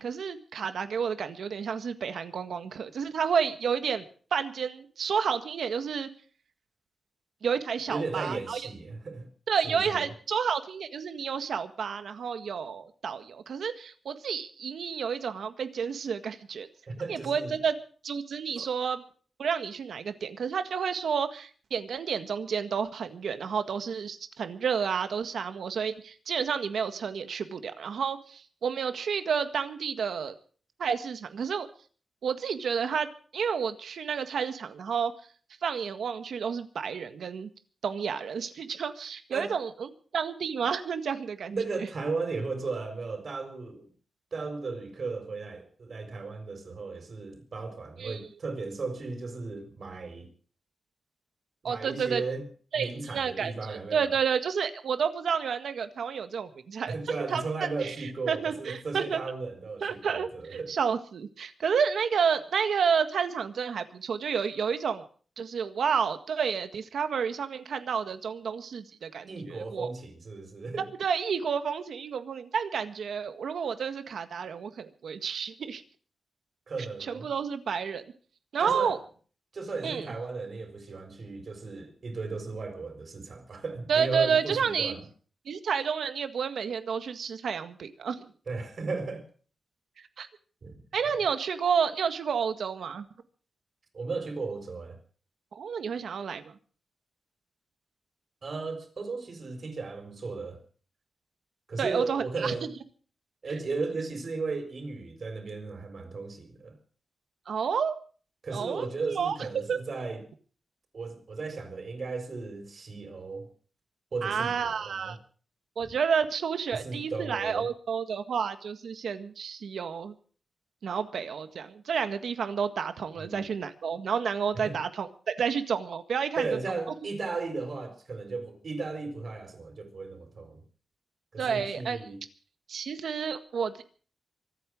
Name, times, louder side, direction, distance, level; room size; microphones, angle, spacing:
voice 1, 0.0-6.1 7.4-8.6 9.5-16.7 17.1-17.7 18.0-19.0 19.4-30.3 30.8-31.7 32.2-35.1 35.6-37.5 37.8-41.6 48.0-48.2 51.6-52.2 52.7-56.9 57.3-57.9 58.3-59.2 59.8-65.1 65.4-69.9 71.0-75.8 77.1-78.0 78.5-79.0 79.8-80.1 83.9-84.9 85.4-88.3 90.2-90.3 90.9-93.0 95.5-96.5 101.8-102.5 107.5-108.0 108.5-109.3 109.7-109.8 114.2-115.2 115.8-120.1 120.8-126.5 131.4-132.0 132.7-133.8, right 6 dB, 85° right, 1.7 m, -30 dB
voice 2, 7.9-9.3 9.6-10.1 16.9-17.6 18.6-18.7 39.3-39.5 41.5-43.9 44.3-50.3 51.6-52.5 52.7-54.1 56.9-60.8 69.3-70.9 76.7-77.3 78.6-79.0 79.5-85.0 88.5-89.3 90.6-90.8 93.9-95.0 98.4-100.6 101.7-102.7 103.4-106.8 108.4-110.2 110.9-113.5 114.1-115.2 115.8-115.9 116.7-117.7 123.2-123.5 124.5-124.8 126.4-130.6 131.3-132.2, right 3 dB, 45° right, 4.3 m, -35 dB
24.5 x 9.0 x 6.2 m
wide cardioid pair, 165°, 0 cm